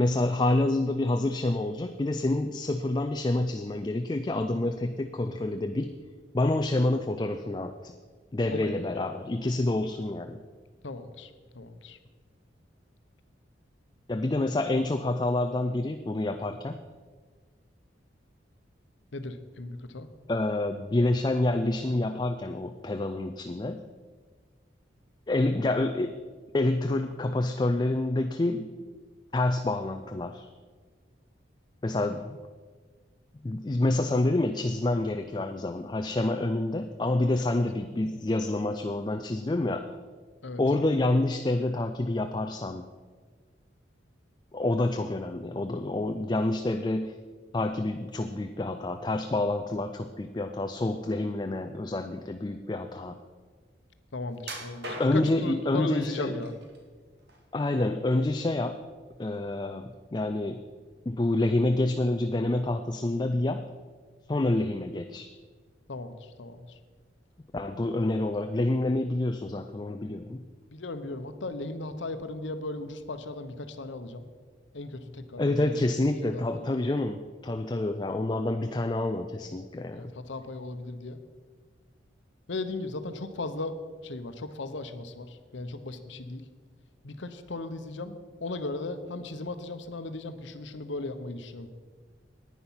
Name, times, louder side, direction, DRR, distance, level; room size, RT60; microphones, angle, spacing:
voice 1, 0.0-5.9 6.3-7.9 8.3-10.4 14.1-16.8 20.3-23.8 25.3-26.1 26.5-28.7 29.3-30.5 31.8-32.4 33.4-39.9 40.6-42.9 44.5-47.2 47.5-53.2 55.0-56.4 57.5-58.8 59.2-60.6 61.1-63.6 64.3-65.3 67.5-70.4 75.4-80.1, left 2 dB, 20° left, 7 dB, 0.4 m, -28 dB
voice 2, 10.8-11.3 11.5-12.0 19.1-20.1 40.4-40.6 54.1-56.5 65.9-66.6 70.7-74.2 74.7-75.8 76.2-76.8 79.9-81.2 82.5-83.7 84.0-86.4 87.0-91.7, left 2 dB, 75° left, 10 dB, 0.9 m, -37 dB
sound 1, 54.4-55.4 56.1-56.8 57.2-58.1 58.5-58.6 59.2-59.3, right 1 dB, 60° right, 2.0 m, -40 dB
10.0 x 9.5 x 5.7 m, 1.5 s
head